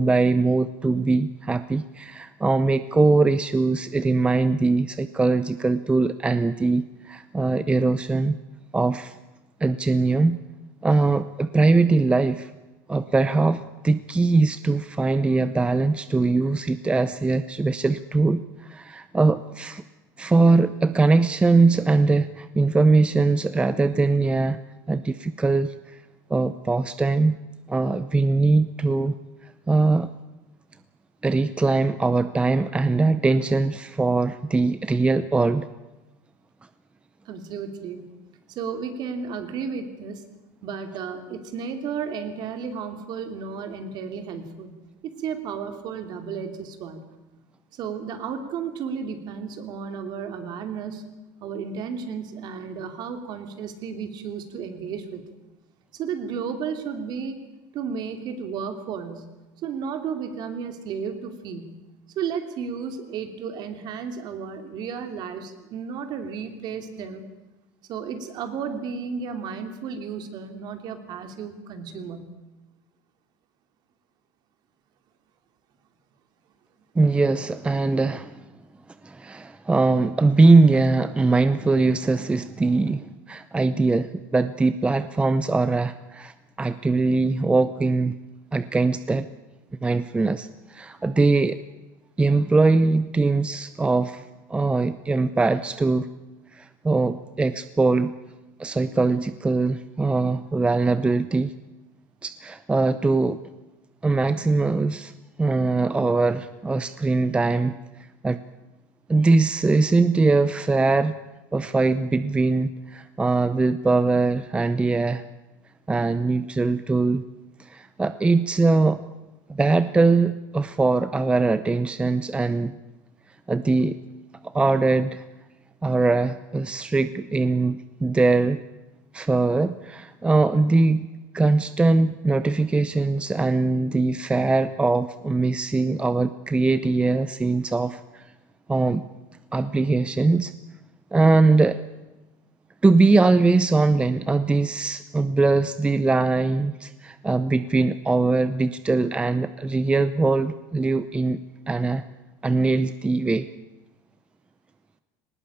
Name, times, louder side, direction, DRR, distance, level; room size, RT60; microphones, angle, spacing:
voice 1, 0.0-8.4 8.7-9.1 9.6-10.4 10.8-12.5 12.9-19.8 20.2-24.6 24.9-25.7 26.3-27.4 27.7-29.1 29.7-30.1 31.2-35.7 77.0-78.3 79.0-88.1 88.5-89.3 89.8-91.6 92.2-94.2 94.5-96.1 96.5-98.1 98.6-101.5 102.2-103.4 104.0-105.1 105.4-107.8 108.2-108.4 109.1-111.2 111.5-115.2 115.9-117.2 117.6-119.0 119.5-122.7 123.5-124.0 124.5-125.2 125.8-128.6 129.1-131.1 131.3-138.3 138.7-139.1 139.5-140.5 141.1-141.8 142.8-151.4 151.7-152.0 152.4-153.5, right 3 dB, 10° right, 13 dB, 0.7 m, -21 dB
voice 2, 37.2-38.0 38.5-40.2 40.6-44.7 45.0-47.0 47.7-51.1 51.4-55.3 55.9-57.4 57.7-59.3 59.6-61.8 62.1-67.2 67.9-72.3, right 6 dB, 50° right, 7 dB, 2.9 m, -33 dB
19.5 x 18.0 x 8.7 m, 1.1 s
supercardioid pair, 120°, 9 cm